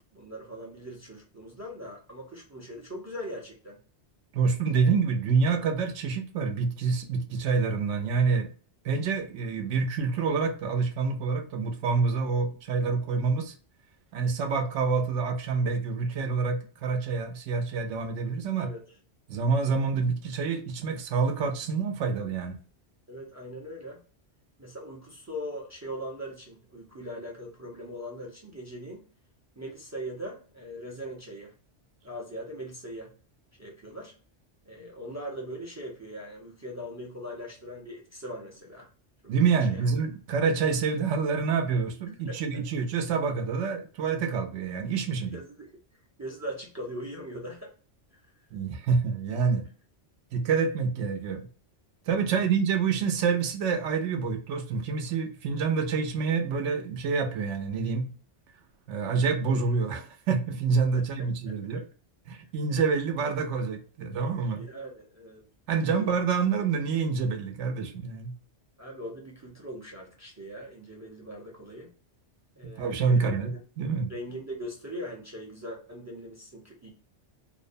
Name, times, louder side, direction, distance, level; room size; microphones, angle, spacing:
voice 1, 0.0-3.8 18.6-18.8 23.1-24.0 24.6-29.0 29.6-31.5 32.0-33.1 33.6-34.1 34.7-38.9 39.2-39.8 42.3-42.4 45.3-45.7 46.2-47.7 52.3-52.5 60.9-61.0 64.6-65.4 65.8-66.2 68.8-71.9 72.6-73.2 73.5-73.6 74.1-76.9, equal, 25° right, 0.3 m, -40 dB
voice 2, 4.3-8.5 8.8-13.5 14.1-18.7 19.3-22.6 39.3-45.4 48.5-49.6 50.3-51.5 52.1-58.1 58.9-61.8 62.3-64.6 65.7-68.3 72.8-74.1, right 5 dB, 85° right, 0.9 m, -27 dB
2.7 x 2.0 x 2.5 m
omnidirectional pair, 1.2 m